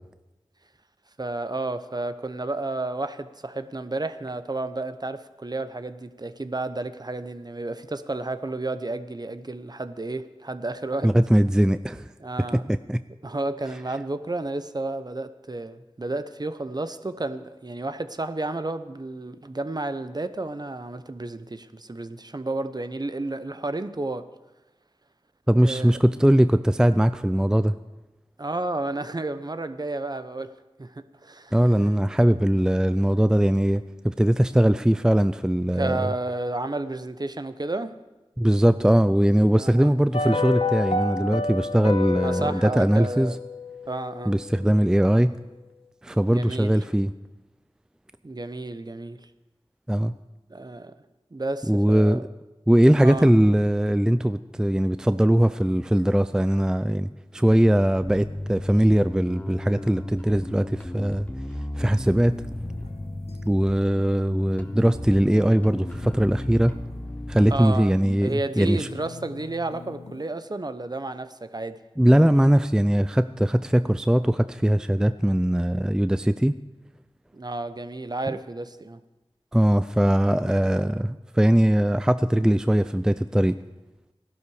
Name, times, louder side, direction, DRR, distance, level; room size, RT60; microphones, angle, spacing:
voice 1, 1.2-11.1 12.2-12.6 13.2-24.3 25.5-26.0 28.4-30.5 30.8-31.5 35.8-38.0 39.6-39.9 42.2-43.4 43.9-44.4 46.3-46.7 48.2-49.3 50.5-51.0 51.3-52.2 53.0-53.3 67.5-67.9 68.2-71.8 77.3-79.0, right 2 dB, 40° right, 11 dB, 0.8 m, -31 dB
voice 2, 11.0-12.1 12.5-13.0 25.5-27.8 31.5-36.1 38.4-43.4 44.3-45.4 46.0-47.1 49.9-50.1 51.7-52.2 52.7-61.3 61.8-62.4 63.5-66.7 67.3-68.9 72.0-76.6 79.5-83.6, right 1 dB, 5° right, 12 dB, 0.4 m, -20 dB
sound 1, 40.1-44.4 44.7-44.8, left 3 dB, 70° left, 1.1 m, -29 dB
Bass guitar, 58.0-67.6, left 1 dB, 15° left, 1.0 m, -35 dB
sound 2, 62.3-70.3, left 3 dB, 85° left, 0.8 m, -44 dB
15.5 x 12.0 x 4.9 m, 1.1 s
wide cardioid pair, 40°, 10 cm